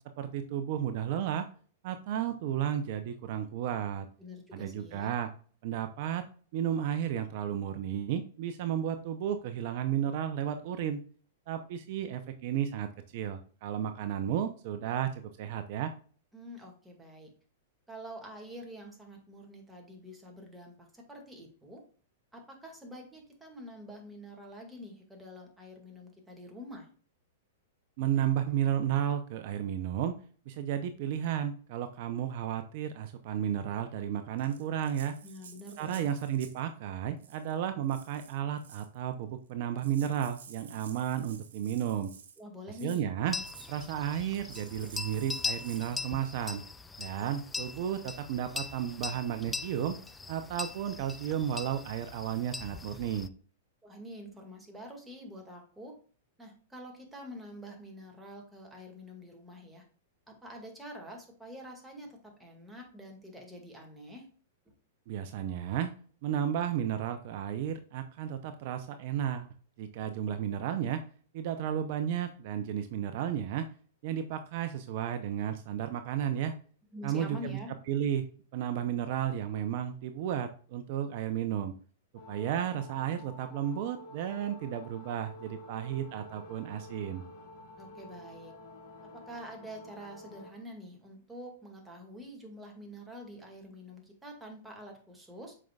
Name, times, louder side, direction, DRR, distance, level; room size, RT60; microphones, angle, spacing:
voice 1, 0.2-1.5 1.8-4.1 4.5-5.3 5.6-6.2 6.5-11.0 11.5-15.9 28.0-30.1 30.5-35.2 35.8-42.1 42.8-43.4 43.7-46.6 47.0-49.9 50.3-53.3 65.1-65.9 66.2-71.0 71.3-73.7 74.0-76.6 77.0-77.6 77.9-78.3 78.5-81.7 82.3-87.2, right 10 dB, 55° right, 8 dB, 0.7 m, -33 dB
voice 2, 4.2-5.1 16.3-17.3 17.9-21.8 22.3-26.9 35.2-36.1 42.4-43.1 53.8-55.9 56.4-59.8 60.3-64.3 76.9-77.7 87.8-88.5 89.1-95.5, equal, 5° right, 0 dB, 2.0 m, -46 dB
Rattle (instrument), 34.4-36.7 37.2-37.5 37.9-39.0 39.5-39.6 39.8-42.4 42.7-43.0 43.4-43.7 44.3-46.0, right 7 dB, 75° right, 1.1 m, -52 dB
sound 1, 43.3-53.3, left 4 dB, 10° left, 0.3 m, -40 dB
sound 2, 82.2-90.5, left 2 dB, 50° left, 1.5 m, -50 dB
7.4 x 5.3 x 2.4 m, 0.42 s
hypercardioid pair, 125°, 0 cm